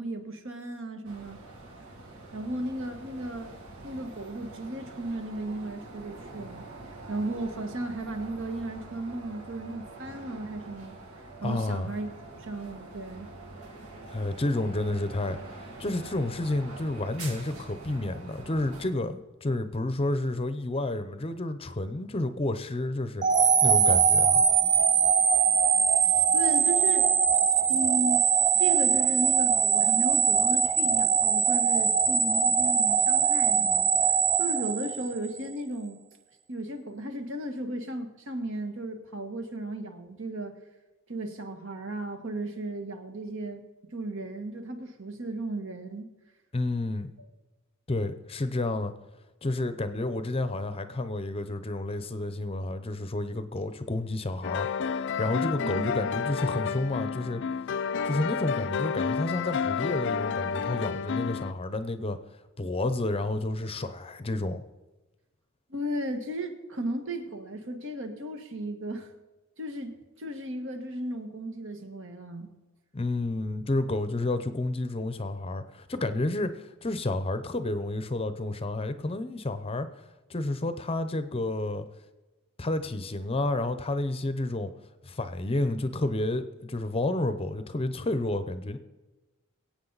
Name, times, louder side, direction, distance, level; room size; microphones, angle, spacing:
voice 1, 0.0-1.4 2.3-3.5 3.8-6.7 7.1-11.0 11.4-12.1 12.4-13.3 25.9-26.0 26.3-27.1 27.7-28.3 28.6-33.9 34.4-36.0 36.5-40.5 41.1-43.6 43.9-46.1 55.6-56.0 65.7-69.1 69.6-72.5, right 1 dB, 60° right, 1.5 m, -35 dB
sound 1, 1.0-18.9, right 2 dB, 80° right, 2.3 m, -45 dB
voice 2, 11.4-11.9 14.1-15.4 15.8-23.3 23.6-24.5 46.5-47.1 47.9-48.9 49.4-54.7 55.2-57.4 58.0-62.2 62.6-64.6 72.9-79.9 80.3-81.9 82.6-84.7 85.0-88.8, left 2 dB, 25° left, 0.7 m, -30 dB
sound 2, 23.2-35.4, right 6 dB, 35° right, 0.7 m, -22 dB
sound 3, 54.4-61.5, left 6 dB, 60° left, 0.4 m, -30 dB
24.0 x 8.4 x 4.0 m
head